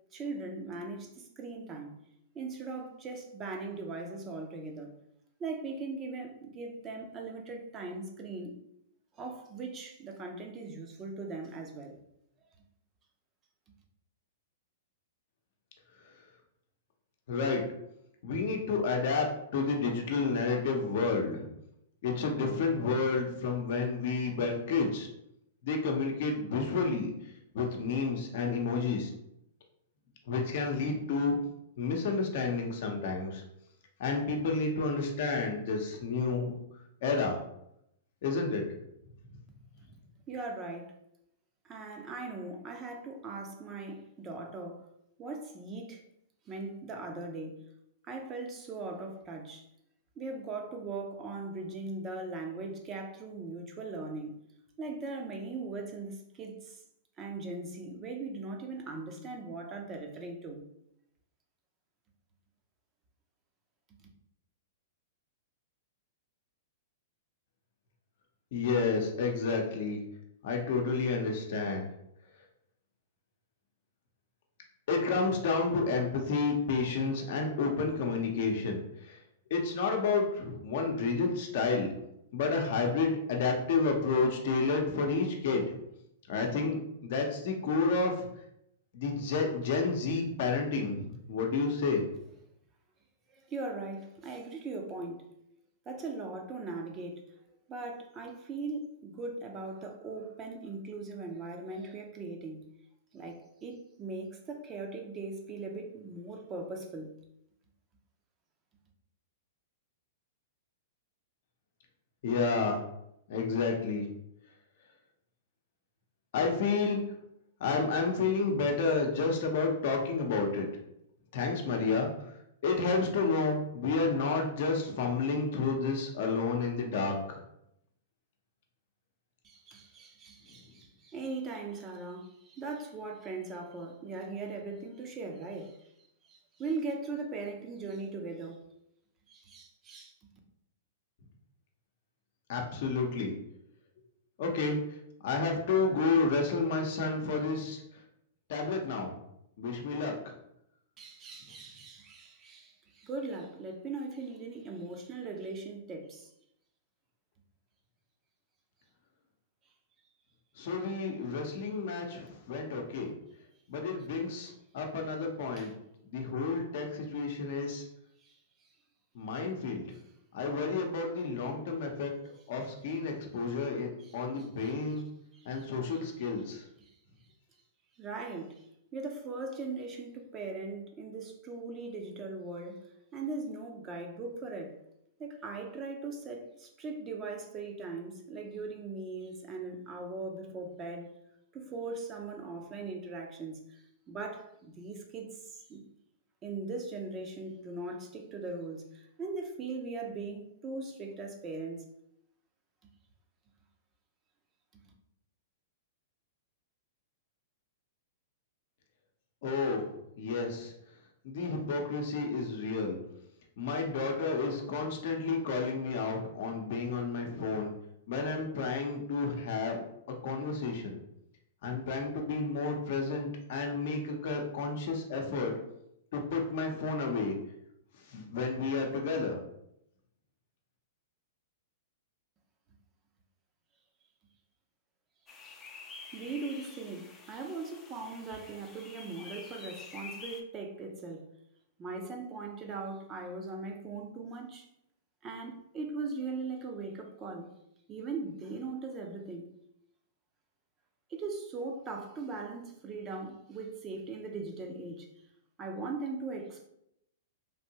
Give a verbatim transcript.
children manage the screen time instead of just banning devices altogether. Like we can give, them- give them a limited time screen of which the content is useful to them as well. Right. We need to adapt to the digital narrative world. It's a different world from when we were kids. They communicate visually with memes and emojis, which can lead to misunderstandings sometimes. And people need to understand this new era, isn't it? You are right. And I know I had to ask my daughter what's yeet meant the other day. I felt so out of touch. We have got to work on bridging the language gap through mutual learning. Like there are many words in this kids and Gen Z where we do not even understand what are they referring to. Yes, exactly. I totally understand. It comes down to empathy, patience, and open communication. It's not about one rigid style, but a hybrid adaptive approach tailored for each kid. I think that's the core of the Ze- Gen Z parenting. What do you say? You are right. I agree to your point. That's a lot to navigate, but I feel good about the open, inclusive environment we are creating. Like it makes the chaotic days feel a bit more purposeful. Yeah, exactly. I feel I'm I'm feeling better just about talking about it. Thanks, Maria. It helps to know we are not just fumbling through this alone in the dark. Anytime, Sarah. That's what friends are for. We are here everything to share, right? We'll get through the parenting journey together. Absolutely. Okay, I have to go wrestle my son for this tablet now. Wish me luck. Good luck. Let me know if you need any emotional regulation tips. So the wrestling match went okay, but it brings up another point. The whole tech situation is minefield. I worry about the long-term effect of screen exposure i- on the brain and social skills. Right. We are the first generation to parent in this truly digital world, and there's no guidebook for it. Like, I try to set strict device free times, like during meals and an hour before bed, to force someone offline interactions. But these kids in this generation do not stick to the rules, and they feel we are being too strict as parents. Oh, yes, the hypocrisy is real. My daughter is constantly calling me out on being on my phone when I'm trying to have a conversation. I'm trying to be more present and make a co- conscious effort to put my phone away f- when we are together. We do the same. I have also found that we have to be a model for responsible tech itself. My son pointed out I was on my phone too much, and it was really like a wake up call. Even they notice everything. It is so tough to balance freedom with safety in the digital age. I want them to explore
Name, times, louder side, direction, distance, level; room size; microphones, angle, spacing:
voice 1, 0.1-2.0 2.3-4.9 5.4-8.6 9.1-12.0 40.3-40.9 41.6-44.8 45.2-46.0 46.5-47.6 48.0-49.7 50.2-54.3 54.8-56.8 57.2-60.7 63.9-64.0 93.3-95.3 95.9-97.2 97.7-102.7 103.1-107.1 129.4-135.9 136.2-138.6 139.3-140.3 151.0-156.3 162.3-162.4 165.6-165.7 168.2-168.4 169.9-170.0 174.0-174.7 175.3-175.7 175.9-176.0 176.8-176.9 178.0-178.6 178.9-182.8 183.1-184.8 185.2-191.1 191.5-195.8 196.4-201.8 202.8-202.9 204.7-204.8 236.1-241.2 241.8-244.7 245.2-247.5 247.9-249.5 251.1-255.1 255.6-256.7, right 3 dB, 25° right, 0.6 m, -40 dB
voice 2, 17.3-17.6 18.2-21.5 22.0-25.1 25.6-27.1 27.5-29.1 30.3-31.3 31.8-33.4 34.0-36.6 37.0-37.4 38.2-38.6 68.5-70.0 70.4-71.9 74.9-79.2 79.5-81.9 82.3-85.8 86.3-88.3 88.9-92.0 112.2-112.8 113.3-114.1 116.3-117.0 117.6-120.6 121.3-122.1 122.6-127.4 142.5-143.3 144.4-144.8 145.2-147.8 148.5-149.1 149.6-150.3 160.6-163.1 163.7-165.7 166.1-167.8 169.1-169.9 170.3-172.1 172.5-175.1 175.5-176.6 209.4-210.7 211.2-213.0 213.6-217.7 218.1-219.8 220.2-221.0 221.6-225.5 226.1-227.4 228.1-229.4, left 4 dB, 60° left, 0.7 m, -30 dB
sound 1, 235.3-240.4, left 4 dB, 20° left, 0.5 m, -49 dB
3.3 x 2.6 x 2.9 m
hypercardioid pair, 120°, 0 cm